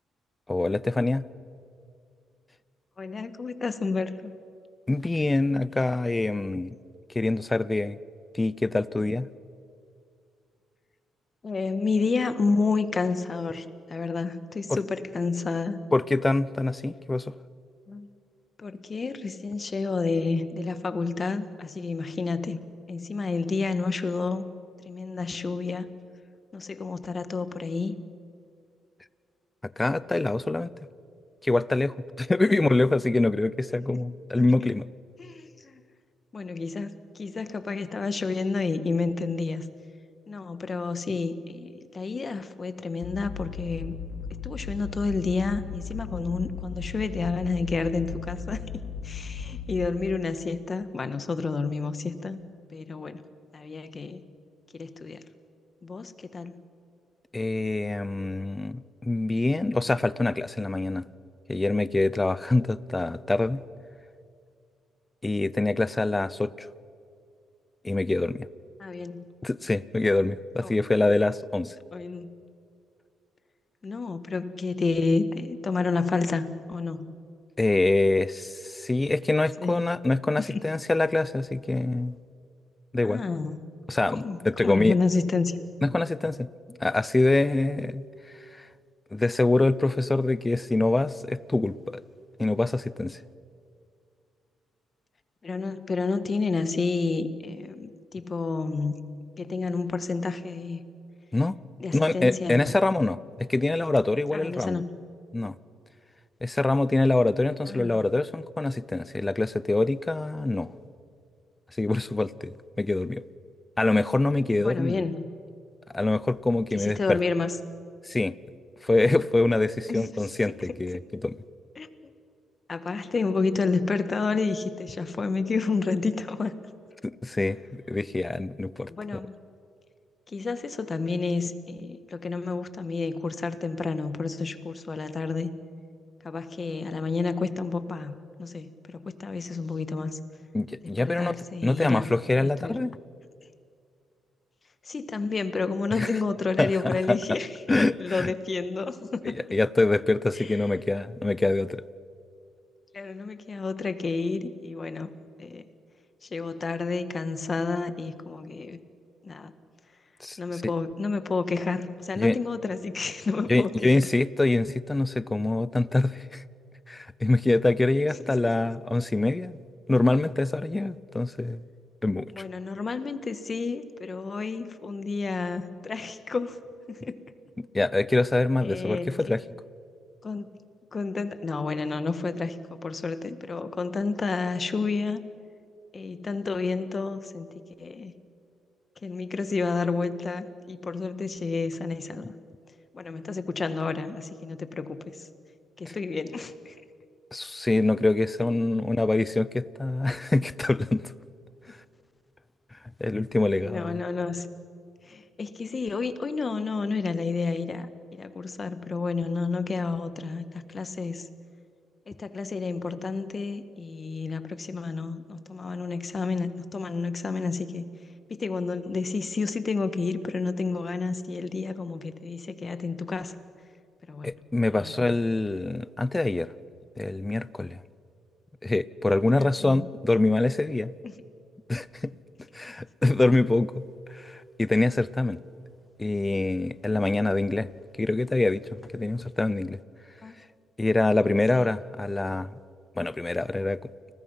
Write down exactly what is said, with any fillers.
Hola, Estefanía. Hola, ¿cómo estás, Humberto? Bien, acá em, queriendo saber de ti, ¿qué tal tu día? Eh, mi día muy cansador, la verdad. Estoy ¿Por, súper cansada. por qué tan, tan así? ¿Qué pasó? Porque recién llego de, de la facultad, así que imagínate, encima del día no ayudó, tremenda lluvia. No sé cómo estará todo por ahí. Acá está helado solamente, que igual está lejos. Vivimos lejos, así que no creo que sea como el mismo clima. Bueno, quizás, quizás capaz que estaba lloviendo y, y me entendías. No, pero sí, eh, la ida fue tremenda porque estuvo lloviendo todo el día y encima cuando, un- cuando llueve te da ganas de quedarte en tu casa y, dormir una siesta. Bueno, nosotros dormimos siesta, pero bueno, había que, que ir a estudiar. ¿Vos qué tal? Em, bien, o sea, falta una clase en la mañana, que ayer me quedé trabajando hasta tarde y tenía clase a las ocho y me quedé dormido. Ah, bien. Sí, me quedé dormido, así que Oh, fue la de las once. hoy- no, pero que te, te tomaron la falta, ¿o no? Eh, sí, es que no es con, Sí. a- no es con asistencia a la clase, así que da igual. Ah, O sea, ¿cómo, entre cómo no es comillas, con asistencia? no es con asistencia. A- Así de, de seguro el profesor de que si no vas es tu culpa y no pasa asistencia. Pero no, pero no tienen así, eh, tipo, mm, que tengan un porcentaje de, No, de no, en, en- en asistencia. ese ramo no. Es que tiene laboratorio igual Ah, el en esa ramo. no. No, ese ramo tiene laboratorio, entonces los Ah, laboratorios son con asistencia y la clase teórica no. Así que por eso falté, me quedé dormido. A lo mejor no me quedé bueno, dormido. bien. A lo mejor como que me Quisiste desperté. dormir más. Sí, fue, fue una decisión consciente que, que tomé. Apagaste un poquito el despertador y dijiste, ya fue, me quedo un ratito más. Sí, dije, ah, no importa. Bueno, quizás eso también es eh, lo que no me gusta a mí de cursar temprano, por eso yo curso a la tarde. Capaz que a la mañana cuesta un poco, pa, no sé, pero cuesta a veces un poquito más Ya, ya, pero no te, despertarse e ¿no te da ir más a, flojera ir a en la estudiar. tarde? Sí, también, pero como no tengo otro horario para elegir, lo defiendo. Ya, ya estoy despierto, así que no me queda, no me queda de otra. Claro, no me queda otra que ir y bueno, eh, llego tarde, cansada y es como que nada, S- no me Sí, puedo, no me puedo quejar. O sea, no yo, tengo otra, así que no me yo, puedo yo quejar. insisto, yo insisto, no sé cómo tan tarde. Imagínate, ¿a qué hora llega? Hasta las once y media. Normalmente a esa hora llega, entonces es mucho. Bueno, normalmente sí, pero hoy fue un día trágico. Ya, eh, quiero saber más de eso. ¿Por qué fue Eh, trágico? con, con tanta... No, bueno, no, no fue trágico por suerte, pero con tanta lluvia y tanto viento sentí que, que el micro se iba a dar vuelta y por suerte llegué sana y salva. Bueno, me estás escuchando ahora, así que no te preocupes, que estoy bien. Sí, no creo que sea un- una aparición que está, que está hablando. El último legado No, ahí. no, no. Es es que sí, hoy, hoy no, no, no era la idea ir a, ir a cursar, pero bueno, no, no quedaba otra. Estas clases, esta clase era importante y la próxima no, nos tomaban un examen, nos toman un examen, así que, viste, cuando decís sí o sí tengo que ir, pero no tengo ganas y el día como que te dice quédate en tu casa. Pero bueno, Eh, me pasó eh, el... antes de ayer, el miércoles. Eh, por alguna ah, razón sí. dormí mal ese día. Dormí poco. Y tenía certamen. Y en la mañana de inglés, que creo que te había dicho, que tenía un certamen de inglés. Ah, Y era la primera sí. hora, a la... Bueno, primera hora era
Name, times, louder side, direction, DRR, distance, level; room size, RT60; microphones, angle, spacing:
voice 1, 0.5-1.3 4.9-6.8 7.1-8.0 8.3-9.3 14.7-14.8 15.9-17.3 29.8-30.7 31.4-34.8 57.3-61.1 61.5-63.6 65.2-66.7 67.8-68.5 69.4-71.7 77.6-82.2 82.9-83.2 83.9-84.9 85.8-86.5 86.8-88.0 88.6-88.7 89.1-91.8 92.4-93.2 101.3-101.6 101.9-104.8 105.3-105.5 106.4-110.7 111.8-113.2 113.8-115.0 115.9-117.2 118.1-118.3 118.8-121.4 127.0-128.9 140.5-143.0 146.0-146.1 146.6-147.4 147.7-148.3 149.5-151.8 160.2-160.6 162.2-162.4 163.5-166.4 166.9-169.6 169.9-171.6 172.0-172.4 177.6-179.4 195.9-196.0 197.3-201.0 203.0-204.0 224.2-226.5 227.0-227.8 228.6-230.9 231.7-232.1 232.5-233.8 234.1-235.4 236.0-237.7 238.0-239.8 240.8-242.5 243.0-243.8, left 2 dB, 20° left, 17 dB, 0.7 m, -25 dB
voice 2, 3.0-4.3 11.4-15.8 17.9-18.1 18.6-22.6 22.9-24.4 24.9-25.8 26.5-28.0 32.5-32.6 33.9-34.0 34.4-34.5 35.2-35.8 36.3-39.7 40.3-43.9 44.4-48.6 49.0-52.4 52.7-53.2 53.5-54.2 54.7-55.2 55.8-56.5 68.8-69.3 70.6-70.7 71.9-72.4 73.8-77.1 79.6-79.9 80.4-80.6 83.0-83.6 84.1-84.4 84.6-85.6 95.4-98.9 99.4-100.8 101.8-102.6 104.3-104.9 107.7-107.9 114.6-115.3 116.7-117.6 119.9-120.6 121.8-122.1 122.7-126.5 127.4-127.5 128.9-129.3 130.3-135.5 136.2-140.2 141.0-142.1 142.4-142.7 144.8-149.3 150.3-150.5 152.9-155.1 155.4-155.6 156.2-158.8 159.2-159.5 160.4-164.0 168.0-168.4 172.3-176.6 176.9-177.2 178.6-179.3 180.2-180.6 180.9-185.2 185.9-188.1 189.0-192.3 192.9-195.3 195.8-196.7 198.4-198.9 201.7-201.8 203.6-204.5 205.0-211.3 212.1-217.8 218.3-223.3 224.1-224.3 224.7-225.1 229.3-229.8 231.0-231.1 240.2-240.3 241.5-241.8, left 4 dB, 35° left, 10 dB, 1.6 m, -30 dB
sound 1, 43.0-49.9, left 6 dB, 75° left, 1.4 m, -37 dB
30.0 x 20.0 x 5.8 m, 2.3 s
cardioid pair, 90°, 0 cm